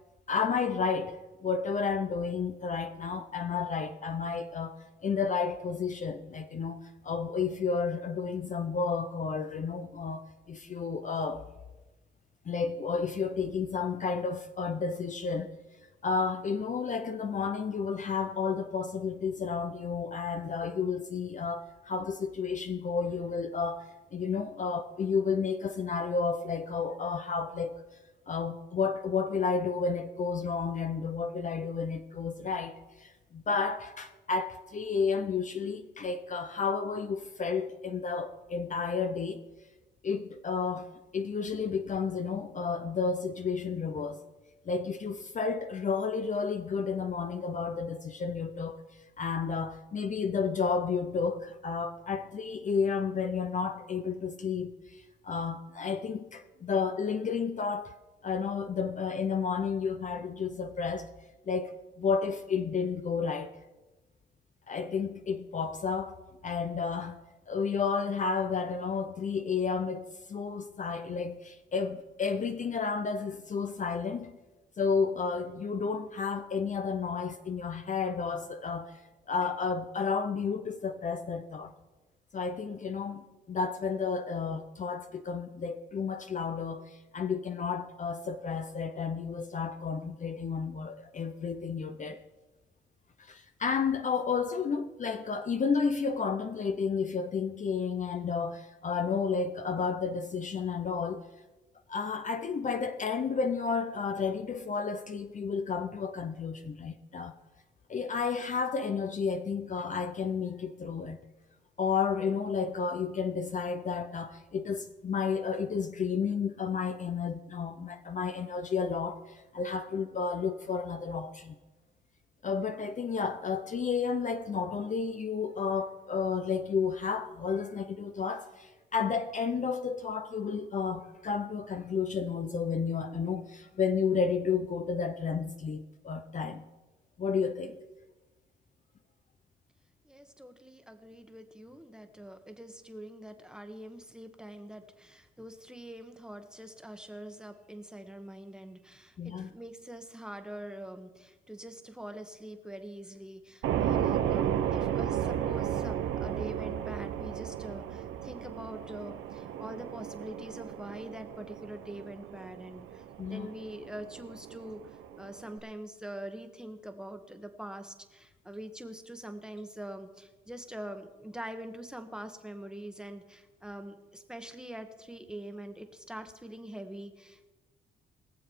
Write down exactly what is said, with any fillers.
Am I right? Whatever I'm doing right now, am I right? Am I uh, in the right position? Like, you know, uh, if you're doing some work, or, you know, uh, if you, uh, like, or if you're taking some kind of uh, decision, uh, you know, like in the morning you will have all the possibilities around you, and uh, you will see uh, how the situation go. You will, uh, you know, uh, you will make a scenario of like how, uh, how like, uh, what what will I do when it goes wrong, and what will I do when it goes right. But at three a m usually, like, uh, however you felt in the entire day, it uh, it usually becomes, you know, uh, the situation reverse. Like, if you felt really really good in the morning about the decision you took, and uh, maybe the job you took, uh, at three a m when you're not able to sleep, uh, I think the lingering thought, I know, the uh, in the morning you had, which you suppressed, like, what if it didn't go right, I think it pops up. And uh, we all have that, you know, three a m. It's so silent, like, ev- everything around us is so silent. So uh, you don't have any other noise in your head, or s- uh, uh, uh, around you to suppress that thought. So I think, you know, that's when the uh, thoughts become like too much louder, and you cannot uh, suppress it, and you will start contemplating on what, everything you did. And uh, also, you know, like, uh, even though if you're contemplating, if you're thinking, and uh, uh, know, like, about the decision and all, uh, I think by the end, when you're uh, ready to fall asleep, you will come to a conclusion, right? uh, i I have the energy, I think uh, I can make it through it. Or, you know, like, uh, you can decide that uh, it is my uh, it is draining uh, my, ener- uh, my my energy a lot. I'll have to uh, look for another option. Uh, but I think, yeah, uh, three a m, like, not only you, uh, uh, like, you have all these negative thoughts, at the end of the thought, you will uh, come to a conclusion also, when you are, you know, when you're ready to go to that R E M sleep uh, time. What do you think? Yes, totally agreed with you that uh, it is during that R E M sleep time that those three a m thoughts just ushers up inside our mind, and Yeah. it makes us harder um, to just fall asleep very easily. Uh, like um, if uh, suppose some a day went bad, we just uh, think about uh, all the possibilities of why that particular day went bad, and then Yeah. we uh, choose to uh, sometimes uh, rethink about the past. Uh, we choose to sometimes um, just um, dive into some past memories, and um, especially at three a m, and it starts feeling heavy.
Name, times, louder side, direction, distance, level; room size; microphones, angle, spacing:
voice 1, 0.3-4.8 5.0-10.2 10.5-11.4 12.5-15.6 16.0-23.9 24.1-27.7 28.3-39.4 40.0-44.2 44.7-48.8 49.2-57.9 58.2-61.1 61.5-63.5 64.7-66.2 66.4-67.2 67.5-74.3 74.8-79.0 79.3-81.7 82.3-92.2 93.2-101.2 101.9-107.3 107.9-111.2 111.8-121.6 122.4-136.6 137.2-137.8 149.2-149.5 163.2-163.5, left 5 dB, 40° left, 0.7 m, -32 dB
voice 2, 140.0-164.8 165.2-177.5, right 1 dB, 5° right, 1.4 m, -44 dB
sound 1, 153.6-165.6, right 10 dB, 85° right, 0.8 m, -34 dB
21.5 x 7.3 x 4.7 m
cardioid pair, 90°, 20 cm